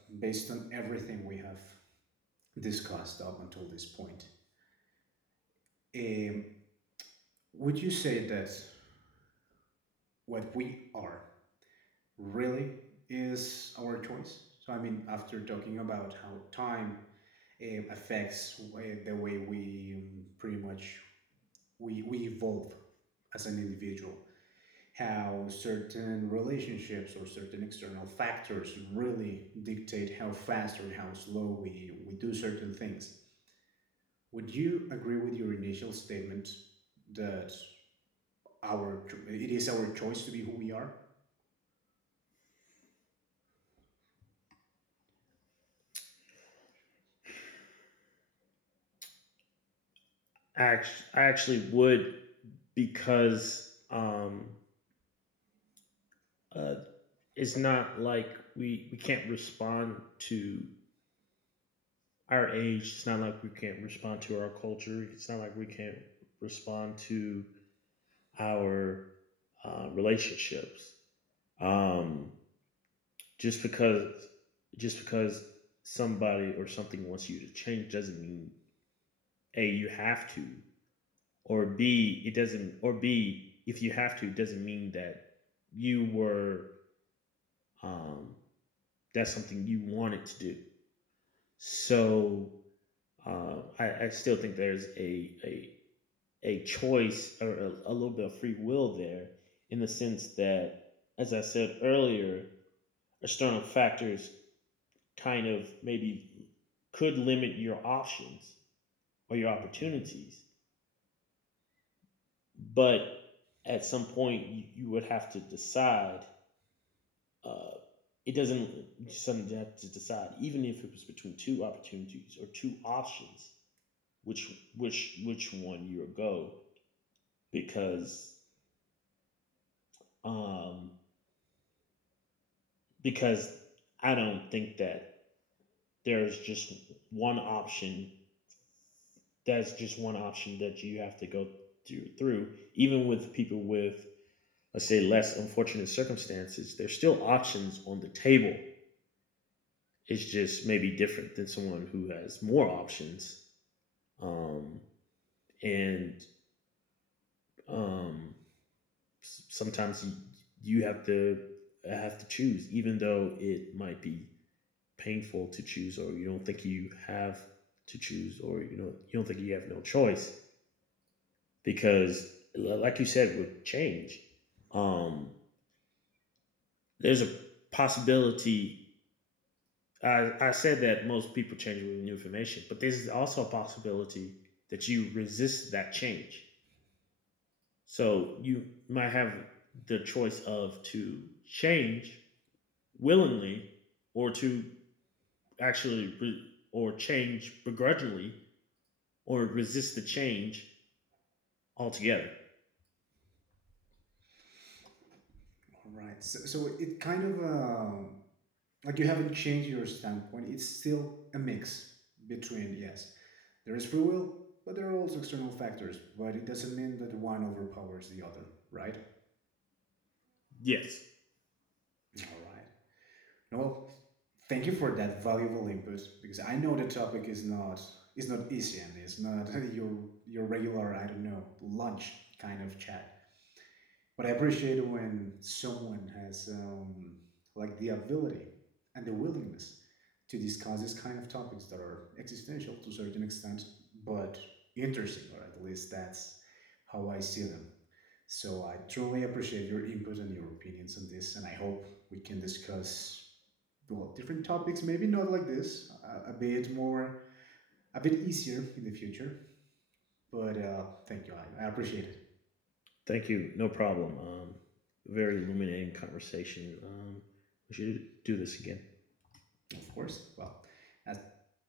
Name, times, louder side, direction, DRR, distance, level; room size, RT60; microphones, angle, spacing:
voice 1, 0.1-1.8 2.6-4.3 5.9-6.4 7.5-8.9 10.3-11.2 12.2-12.7 13.1-16.9 17.3-21.0 21.8-22.8 23.3-24.2 24.6-33.1 34.3-36.6 37.1-37.7 38.6-40.9 109.5-110.1 204.3-204.9 205.7-208.1 208.8-211.8 212.2-214.3 214.7-219.0 222.1-222.6 223.0-224.0 224.4-232.1 232.4-233.0 233.5-233.8 234.2-237.1 237.6-238.4 238.9-239.7 240.3-243.7 243.9-244.5 244.8-247.6 248.3-251.9 252.2-253.2 253.9-257.6 257.9-259.4 260.3-262.1 269.7-271.2, right 4 dB, 35° right, 2 dB, 1.3 m, -37 dB
voice 2, 47.2-47.8 50.5-52.1 52.4-53.6 53.9-54.5 56.5-56.8 57.4-58.3 58.6-60.7 62.3-66.0 66.4-67.4 68.3-69.0 69.6-70.9 71.6-72.3 73.4-74.1 74.8-75.4 75.8-78.5 79.5-80.6 81.5-83.4 83.7-85.2 85.7-86.6 87.8-88.3 89.1-90.6 91.6-92.5 93.2-95.7 96.4-99.3 99.7-100.7 101.2-102.4 103.2-104.3 105.2-106.5 106.9-108.5 109.3-110.4 112.6-113.1 113.6-116.2 117.4-117.8 118.3-123.5 124.3-126.5 127.5-128.3 130.2-130.9 133.0-133.5 134.0-135.0 136.0-136.8 137.1-138.1 139.5-141.5 141.9-142.5 142.7-144.0 144.7-148.6 150.1-153.4 154.2-154.8 155.6-156.1 157.7-158.3 159.2-160.2 160.6-161.4 161.8-164.2 165.0-167.4 167.9-170.3 171.6-172.3 172.5-174.2 174.7-175.3 177.0-177.4 177.7-178.7 180.0-184.3 184.7-186.4 187.9-189.5 189.9-192.2 193.0-193.6 194.1-194.7 195.6-196.4 196.7-198.3 199.3-200.6 201.8-202.3 220.6-221.0 263.1-264.6 265.1-267.2 267.7-268.8, left 5 dB, 25° left, 7 dB, 0.4 m, -32 dB
7.3 x 7.1 x 2.6 m, 0.71 s
cardioid pair, 90°, 30 cm